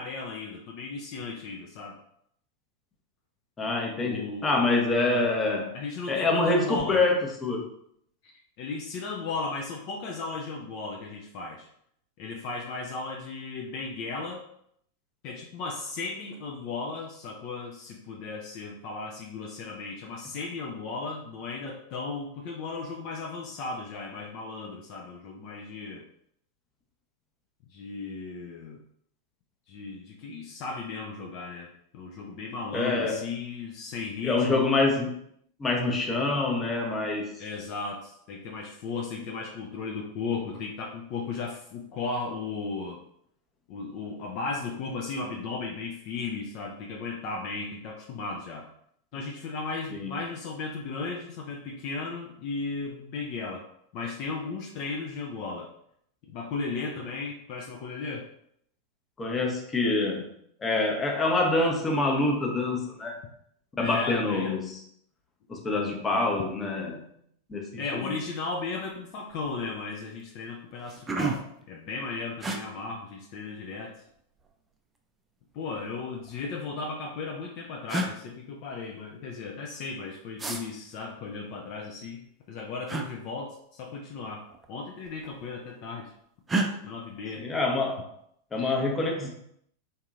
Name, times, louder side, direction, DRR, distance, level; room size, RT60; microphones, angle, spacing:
voice 1, 0.0-2.0 4.0-4.5 5.0-5.3 5.7-7.0 8.2-8.3 8.6-11.7 12.2-14.5 15.2-26.0 27.7-28.8 29.7-34.7 37.4-43.0 43.7-48.7 49.1-53.7 53.9-55.7 56.3-58.3 63.8-64.6 67.8-73.9 75.5-86.1 86.8-87.5 88.6-88.7, left 4 dB, 45° left, 0 dB, 0.4 m, -36 dB
voice 2, 3.6-5.7 6.1-7.7 32.7-33.2 34.2-35.1 35.6-37.3 50.0-50.1 59.2-60.3 60.6-63.2 63.8-64.8 65.5-67.1 67.5-68.1 87.4-88.1 88.5-89.3, left 2 dB, 20° left, 1 dB, 0.8 m, -26 dB
sound 1, 68.7-68.9 69.3-69.8 70.3-70.4 70.7-71.6 72.4-72.6 73.8-74.5 75.7-76.5 77.4-77.5 77.9-78.1 80.4-80.6 82.9-83.1 84.4-84.7 85.0-85.6 86.5-86.7, right 2 dB, 15° right, 0.4 m, -31 dB
3.8 x 2.7 x 2.4 m, 0.70 s
figure-of-eight pair, 90°, 0 cm